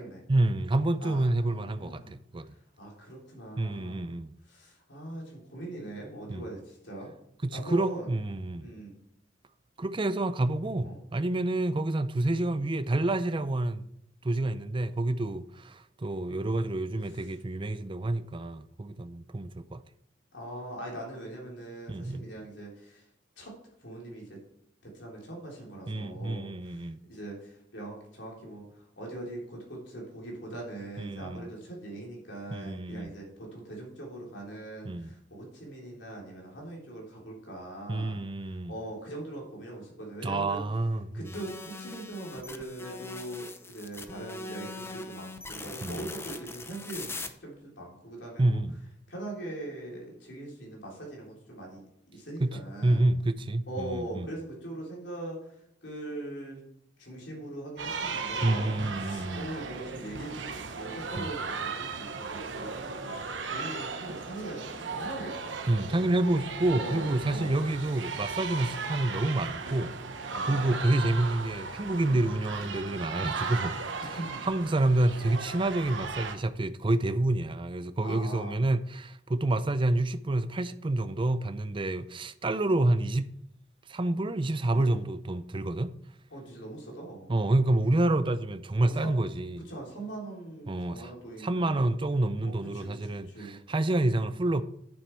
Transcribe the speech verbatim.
네. 음 한 번쯤은 해 볼 아. 만한 것 같아 그거는. 아 그렇구나. 음음음음. 아 좀 고민이네. 뭐 어디로 가야 음. 될지 진짜. 그치. 그렇 한번 음음음. 음. 그렇게 해서 가 보고 어. 아니면은 거기서 한 두세 시간 위에 달랏이라고 하는 도시가 있는데 거기도 또 여러 가지로 요즘에 되게 좀 유명해진다고 하니까 거기도 한번 보면 좋을 것 같아. 아 아니 나는 왜냐면은 사실 음음. 그냥 이제 첫 부모님이 이제 베트남에 처음 가시는 음 거라서 음음음음. 이제 명확 정확히 뭐 어디 어디 곳곳을 보기보다는 이제 아무래도 음. 첫 여행이니까 그냥 이제 음음음. 보통 대중적으로 가는 음. 뭐 호치민이나 아니면 하노이 쪽을 가 볼까. 음. 어 그 정도로만 고민하고 있었거든. 왜냐면은 아. 그쪽 호치민 쪽만 가더라도 이제 다른 여행 도시들도 많고 사실 거기 음. 쪽도 되게 현지 음식점들도 많고 그다음에 뭐 음음. 편하게 즐길 수 있는 마사지 이런 것도 좀 많이 그치. 있으니까. 음음. 그치. 어 그래서 음음음. 그쪽으로 생각을 중심으로 하긴 했었는데 오늘 뭐 음음음음음. 지금 얘기해 주시니까 음. 색깔로 좀 바꿀 수 있을 것 같아서 고민이 좀 상해요. 좀 해봐야겠다. 음 상의를 해 보시고 그리고 사실 여기도 마사지나 스파는 너무 많고 그리고 되게 재밌는 게 한국인들이 운영하는 데들이 많아 가지고 한국 사람들한테 되게 친화적인 마사지 샵들이 거의 대부분이야. 그래서 거기 여기서 아. 오면은 보통 마사지 한 육십 분에서 팔십 분 정도 받는데 달러로 한 이십삼 불, 이십사 불 정도 돈 들거든. 어 진짜 너무 싸다. 어 그러니까 뭐 우리나라로 따지면 정말 한 싼 삼 거지. 그쵸. 한 삼만 원에서 어 사 사만 원 삼만 돈이면은 원 쪼금 넘는 어 돈으로 그치, 그치, 사실은 그치. 한 시간 이상을 풀로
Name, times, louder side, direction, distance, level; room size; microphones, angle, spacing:
voice 1, 0.3-2.5 3.6-4.4 6.3-6.4 7.4-8.7 9.8-13.8 14.2-19.8 21.9-22.3 25.9-27.0 31.0-31.5 32.5-33.1 34.8-35.1 37.9-38.7 40.2-41.1 45.8-46.0 48.4-48.8 52.4-54.3 58.4-59.5 61.2-61.3 65.7-69.9 70.5-73.7 74.0-74.2 74.4-83.4 83.9-85.9 87.3-89.6 90.7-91.1 91.4-94.6, right 2 dB, 25° right, 0.5 m, -28 dB
voice 2, 1.0-2.1 2.8-4.1 4.5-7.1 7.5-8.1 8.6-9.0 10.8-11.0 17.1-17.3 20.3-23.0 23.4-24.4 24.8-28.6 29.0-38.2 38.4-40.6 41.1-47.1 47.4-48.6 49.1-51.8 52.1-53.1 53.7-55.5 55.8-56.6 57.0-63.2 63.5-65.6 66.8-67.6 70.3-70.8 72.0-72.2 74.0-74.4 78.0-78.6 84.7-85.0 86.3-87.3 88.9-89.1 89.6-91.9 92.4-93.6, right 1 dB, 75° left, 3.5 m, -41 dB
sound 1, 41.3-47.3, left 3 dB, 15° left, 0.7 m, -41 dB
sound 2, 57.8-76.4, right 4 dB, 85° right, 1.1 m, -36 dB
9.3 x 7.1 x 4.6 m
head